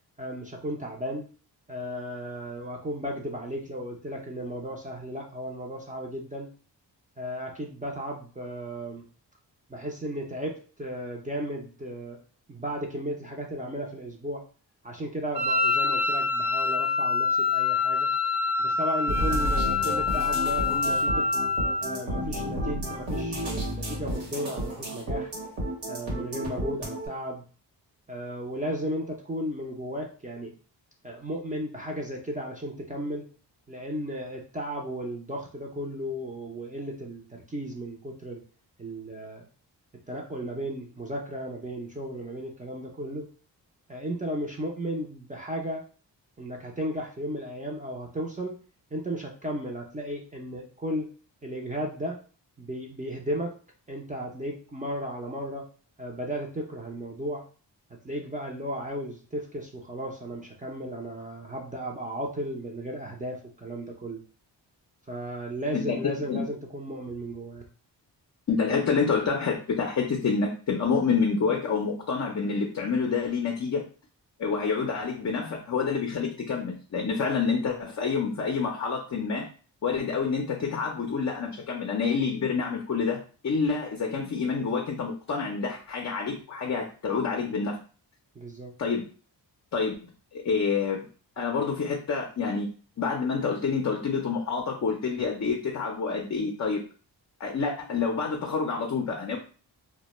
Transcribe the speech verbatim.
آه، مش هكون تعبان. آه، وهكون بكدب عليك لو قلت لك ان الموضوع سهل. لا، هو الموضوع صعب جدا. آه، اكيد بتعب. آه، بحس اني تعبت آه، جامد آه، بعد كمية الحاجات اللي بعملها في الاسبوع. عشان كده ب- زي ما قلت لك بحاول ارفع عن نفسي باي حاجة. بس طبعا كل كل التعب ده له نتيجة. آه، مفيش نتيجة مفيش نتيجة مرضية أو مفيش نجاح آه، من غير مجهود أو تعب. آه، ولازم أنت تكون من جواك يعني آه، مؤمن بحاجة زي كده علشان تكمل. لأن التعب والضغط ده كله وقلة التركيز من كتر ال- ال- التنقل ما بين مذاكرة ما بين شغل ما بين الكلام ده كله. آه، أنت لو مش مؤمن بحاجة انك هتنجح في يوم من الايام او هتوصل، انت مش هتكمل. هتلاقي ان كل الاجهاد ده بي- بيهدمك. انت هتلاقيك مرة على مرة آه، بدأت تكره الموضوع. هتلاقيك بقى اللي هو عاوز تفكس وخلاص، انا مش هكمل، انا هبدأ ابقى عاطل من غير اهداف والكلام ده كله. انت فلازم لازم لازم تكون مؤمن من جواك. انت الحته اللي انت قلتها بح- بتاع حته انك تبقى مؤمن من جواك او مقتنع بان اللي بتعمله ده ليه نتيجه وهيعود عليك بنفع، هو ده اللي بيخليك تكمل. لان فعلا ان انت في اي في اي مرحله ما وارد قوي ان انت تتعب وتقول لا انا مش هكمل، انا ايه اللي يجبرني اعمل كل ده؟ الا اذا كان في ايمان جواك انت مقتنع ان ده حاجه عليك وحاجه هتعود عليك بالنفع. بالظبط. طيب طيب إيه، انا برضو في حته يعني بعد ما انت قلت لي انت قلت لي طموحاتك وقلت لي قد ايه بتتعب وقد ايه. طيب لا، لو بعد التخرج على طول بقى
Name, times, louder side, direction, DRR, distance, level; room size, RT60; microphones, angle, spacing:
voice 1, 0.2-1.2 1.7-6.5 7.2-9.0 9.7-12.2 12.5-14.4 14.8-18.1 18.6-21.3 21.8-25.3 25.9-27.4 28.1-30.5 31.0-33.3 33.7-38.4 38.8-39.4 40.1-43.3 43.9-45.8 46.4-48.6 48.9-51.1 51.4-52.2 52.6-53.5 53.9-55.6 56.0-57.4 58.0-64.2 65.1-67.6 88.3-88.7, equal, 20° right, 0 dB, 0.5 m, -35 dB
Wind instrument woodwind instrument, 15.3-21.9, left 4 dB, 55° right, 0.8 m, -26 dB
sound 1, 19.1-27.1, right 1 dB, 90° right, 1.1 m, -31 dB
voice 2, 65.7-66.4 68.5-73.8 74.4-79.5 79.8-87.8 88.8-89.1 89.7-89.9 90.3-91.1 91.4-92.7 93.0-96.8 97.4-99.4, left 5 dB, 40° left, 1 dB, 0.5 m, -28 dB
2.2 x 2.1 x 2.9 m, 0.39 s
cardioid pair, 55°, 43 cm